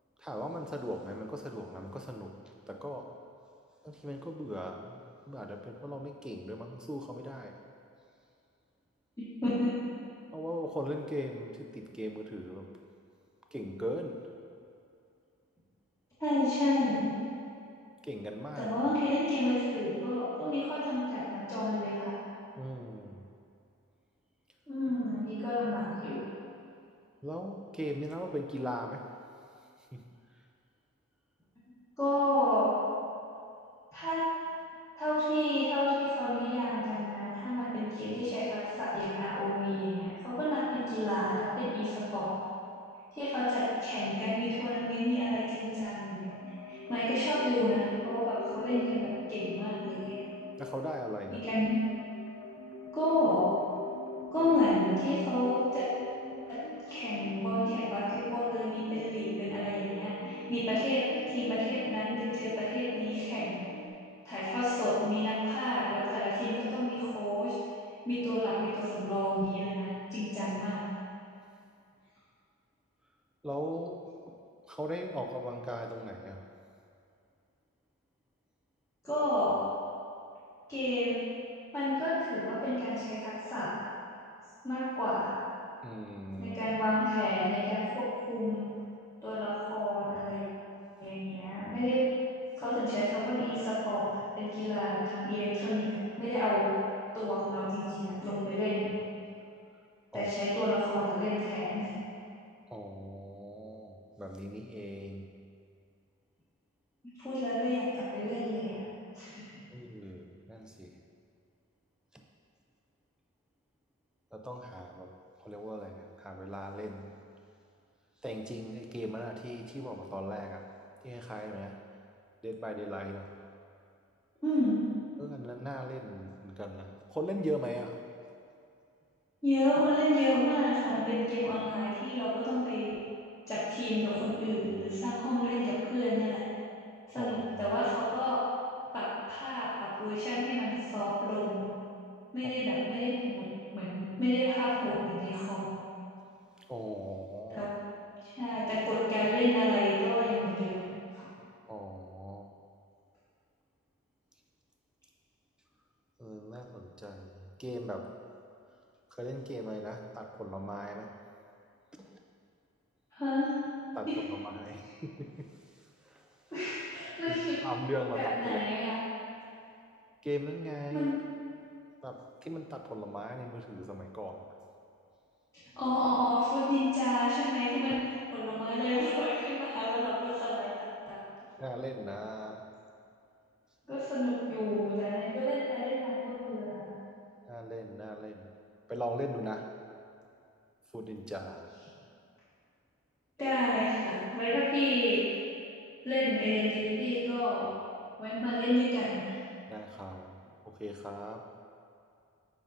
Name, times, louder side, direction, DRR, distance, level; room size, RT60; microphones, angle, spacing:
voice 1, 0.2-2.4 2.7-3.1 3.8-7.6 10.3-12.7 13.5-14.2 18.0-18.7 22.6-23.2 27.2-29.1 29.9-30.0 50.6-51.4 73.4-74.0 74.7-76.4 85.8-86.6 100.1-100.3 102.7-105.3 109.7-110.9 114.3-115.1 115.4-117.1 118.2-120.7 121.0-121.8 122.4-123.3 125.2-128.0 137.2-137.4 146.7-147.7 151.7-152.5 156.2-158.1 159.2-161.2 161.9-162.2 164.0-165.6 166.0-166.3 167.3-167.4 167.6-168.6 170.2-171.1 172.0-174.5 181.6-182.7 187.5-188.5 188.9-189.7 190.9-191.7 199.7-200.3 200.7-201.5, equal, 5° right, 2 dB, 0.3 m, -39 dB
voice 2, 9.2-9.7 16.2-17.1 18.6-22.1 24.7-26.2 32.0-32.7 33.9-34.3 35.0-42.4 43.1-46.3 46.6-50.2 51.3-51.8 52.9-53.5 54.3-55.9 56.5-56.6 56.9-63.6 64.2-67.5 68.0-70.8 79.0-79.6 80.7-81.2 81.7-83.7 84.6-85.4 86.4-88.8 89.2-90.4 91.0-92.0 92.6-96.7 97.1-98.9 100.1-101.9 107.2-108.8 109.1-109.5 124.4-124.8 129.4-133.0 133.5-136.4 137.1-138.5 138.9-141.7 142.3-143.5 143.7-145.7 147.5-147.7 148.3-150.9 151.1-151.3 163.1-163.5 164.1-164.2 166.5-167.6 168.1-169.0 170.9-171.2 175.5-178.1 178.3-181.2 183.9-186.9 193.4-195.2 196.0-197.7 198.2-199.4, left 1 dB, 15° left, -12 dB, 1.1 m, -31 dB
sound 1, 46.3-63.9, left 2 dB, 85° left, 0.7 m, -43 dB
7.1 x 5.1 x 2.6 m, 2.5 s
head